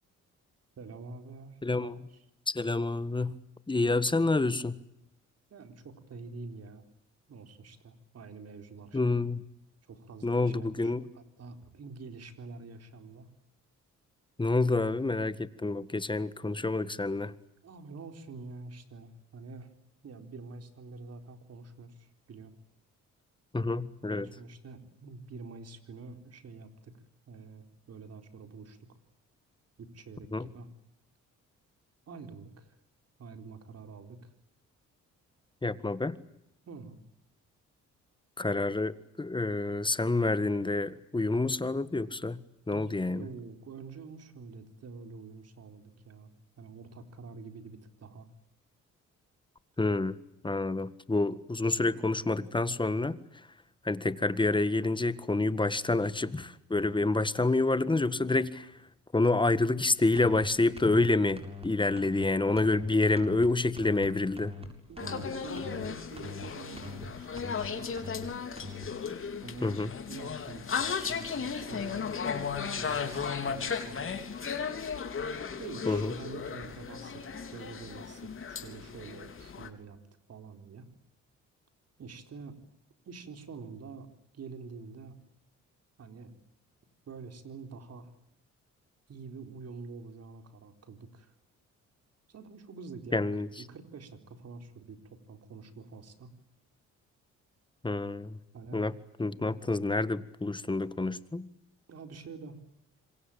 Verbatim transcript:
Selam abi, ne Selam. haber? Selam abi. İyi abi sen ne yapıyorsun? Yani çok da iyi değil ya. Olsun işte. Aynı mevzular. Hmm, Çok ne fazla bir oldu şey yok. bugün? Hatta gelişmeler yaşandı. Ne oldu abi? Merak ettim. Bak, geçen konuşamadık seninle. Abi ne olsun ya işte. Hani ya bir Mayıs'tan beri zaten konuşmuyoruz biliyorum. Hı hı, En evet. son işte bir Mayıs günü şey yaptık. Ee, öğleden sonra buluştuk. Üç Hı çeyrek hı. gibi. Ayrıldık. Ayrılma kararı aldık. Yapma be. Hı. Kararı e, sen verdiğinde uyum mu sağladı yoksa? Ne oldu yani? Yok, önce o söyledi de öyle uyum sağladık ya. Hani ortak karar gibiydi bir tık daha. Hmm, anladım. Bu uzun süre konuşmadıktan sonra hani tekrar bir araya gelince konuyu baştan açıp böyle bir en baştan mı yuvarladınız yoksa direkt konu ayrılık isteğiyle başlayıp da öyle mi ilerledi yani ona göre bir yere mi öyle o şekilde mi evrildi? Coconut here. No, eat you with eggnog. Hı hı. I'm not drinking anything. I don't care. Why are you trying to ruin my trip, man? Do whatever you want. Hı hı. İşte bana böyle böyle böyle şöyle bunları yaptık falan diye. İşte işin sonunda gelindiğinde hani böylesinin daha iyi bir uyumlu olacağına karar kıldık. Zaten çok hızlıydı ya. Yani Bir kırk beş dakika falan sürdü toplam konuşma faslı. hı. Hani Ne yaptınız, ne yaptınız? Nerede buluştun da konuştun? abi şeyde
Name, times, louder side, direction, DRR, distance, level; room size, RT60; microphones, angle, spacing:
voice 1, 0.8-2.2 5.5-6.8 7.3-9.2 9.9-13.3 17.6-19.7 20.0-22.5 23.6-28.9 29.8-30.7 32.1-32.8 33.2-34.3 36.7-37.0 42.7-46.3 46.6-48.3 64.9-68.0 69.4-69.8 70.1-74.1 75.6-77.2 77.5-80.0 80.3-80.9 82.0-82.6 83.1-84.1 84.3-85.2 86.0-86.4 87.1-88.1 89.1-91.3 92.3-96.3 98.5-98.9 101.9-102.6, right 4 dB, 55° right, 8 dB, 4.2 m, -47 dB
voice 2, 1.6-1.9 2.5-3.3 3.7-4.8 8.9-9.4 10.2-11.1 14.4-17.3 23.5-24.3 30.3-30.5 35.6-36.2 38.4-42.4 42.7-43.2 49.8-50.2 50.4-53.2 53.8-58.7 59.1-64.5 69.6-69.9 75.9-76.1 93.1-93.5 97.8-98.4 98.7-98.9 99.2-101.5, left 2 dB, 15° left, 15 dB, 1.7 m, -28 dB
sound 1, 60.2-60.5 60.8-61.1 61.4-61.7 62.0-62.3 62.6-62.9 63.2-63.5 63.8-64.1 64.4-64.7 65.0-65.3 65.6-65.9 66.2-66.5 66.8-67.1 67.4-67.7 68.0-68.3 68.6-68.9, left 2 dB, 20° right, 7.7 m, -42 dB
sound 2, 65.0-79.7, left 6 dB, 45° left, 3.7 m, -36 dB
26.5 x 23.0 x 8.8 m, 0.80 s
cardioid pair, 90°, 30 cm